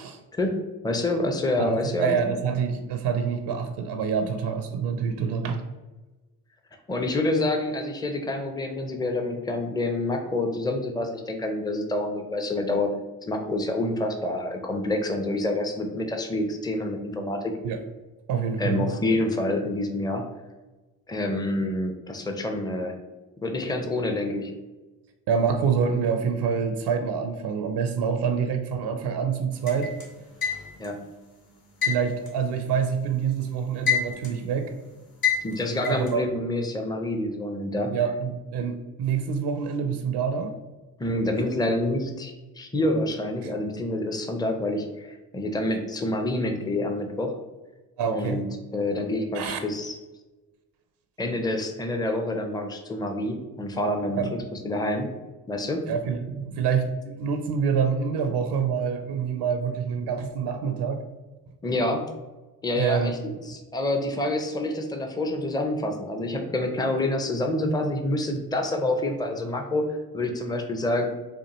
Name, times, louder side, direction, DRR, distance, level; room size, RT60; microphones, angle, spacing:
voice 1, 0.4-2.2 6.9-12.9 13.2-17.5 18.6-20.3 21.1-22.9 23.4-24.5 30.8-31.1 35.4-38.0 41.0-47.3 48.1-49.9 51.2-54.2 54.6-55.1 55.5-55.9 61.6-62.0 62.6-69.8 70.1-71.1, left 1 dB, 10° left, 4 dB, 0.6 m, -27 dB
voice 2, 1.6-5.6 17.6-17.8 18.3-18.9 25.3-29.9 31.8-34.7 35.9-36.2 37.9-40.6 43.4-43.5 48.0-48.4 49.3-49.6 54.2-54.3 55.9-61.0 62.8-63.1, right 6 dB, 65° right, 7 dB, 0.5 m, -26 dB
Bad Fluorescent Lamp clicks, 29.7-31.0 31.8-33.2 33.5-34.5 35.2-36.1, left 7 dB, 55° left, 1.2 m, -27 dB
4.3 x 2.4 x 2.9 m, 1.2 s
hypercardioid pair, 40°, 44 cm